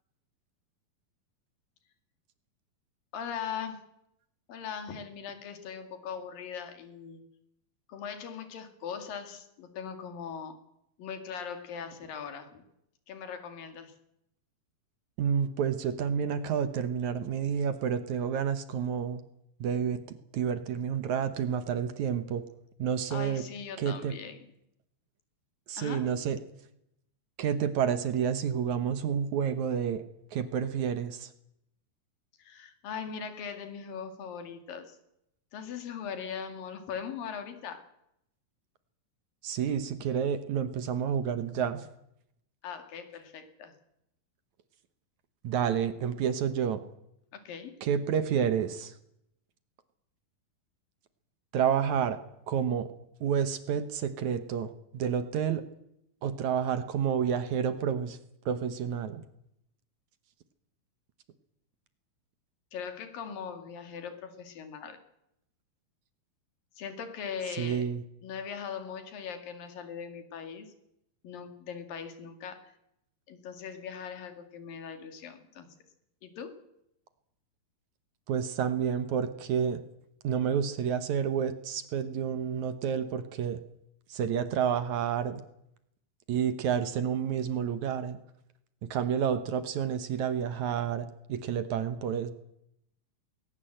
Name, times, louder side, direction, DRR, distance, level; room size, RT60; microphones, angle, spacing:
voice 1, 3.1-3.8 4.5-7.2 7.9-10.6 11.0-12.6 13.1-13.9 23.1-24.4 25.8-26.1 32.4-35.0 35.5-37.9 42.6-43.7 47.3-47.8 62.7-65.0 66.8-67.9 68.2-70.7 71.2-72.8 73.3-75.7 76.2-76.6, left 7 dB, 75° left, 8 dB, 4.0 m, -40 dB
voice 2, 15.2-19.2 19.6-22.4 22.8-23.4 23.8-24.1 25.7-26.4 27.4-30.0 30.3-31.3 39.4-41.9 45.4-46.8 47.8-48.9 51.5-52.2 52.5-52.9 53.2-55.6 56.2-58.2 58.5-59.2 67.6-68.0 78.3-79.8 80.2-83.6 84.1-85.4 86.3-88.2 88.8-92.3, right 8 dB, 65° right, 11 dB, 2.3 m, -29 dB
20.5 x 19.0 x 7.9 m, 0.78 s
omnidirectional pair, 4.0 m